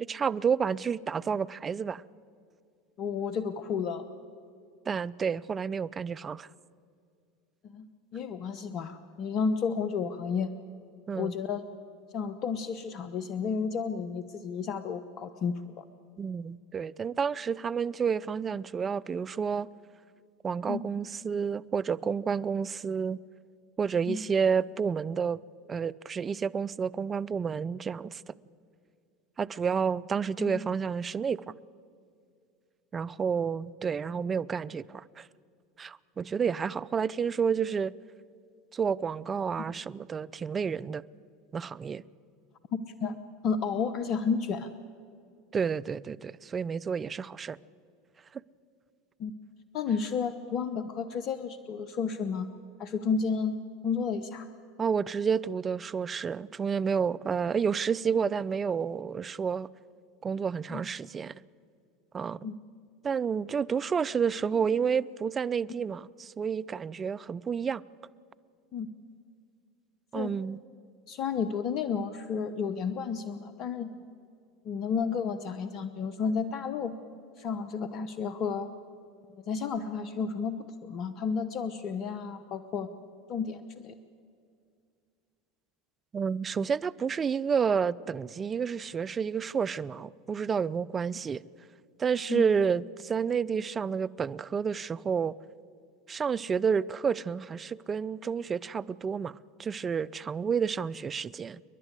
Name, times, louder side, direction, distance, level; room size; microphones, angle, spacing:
voice 1, 0.1-2.0 4.9-6.5 11.1-11.3 16.2-19.7 20.4-23.2 23.8-25.4 25.7-28.3 29.4-31.4 32.9-35.3 35.8-37.9 38.7-41.0 41.5-42.0 45.5-47.6 48.3-48.4 54.8-59.7 60.2-61.3 62.1-62.5 63.0-67.8 70.1-70.6 86.1-91.4 92.0-95.3 96.1-101.6, right 6 dB, 30° right, 0.5 m, -30 dB
voice 2, 3.0-4.0 7.6-7.9 8.1-10.5 11.1-11.6 12.1-15.8 20.7-20.8 24.1-24.2 30.4-30.6 42.7-43.2 43.4-44.7 49.2-49.3 49.7-52.5 52.8-53.6 53.8-54.5 60.7-60.8 62.4-62.5 68.7-68.9 70.1-70.3 71.1-73.9 74.6-76.9 77.4-78.7 79.5-82.9 83.3-83.9 92.3-92.4, left 6 dB, 50° left, 0.9 m, -32 dB
29.5 x 11.0 x 8.2 m
hypercardioid pair, 80°, 0 cm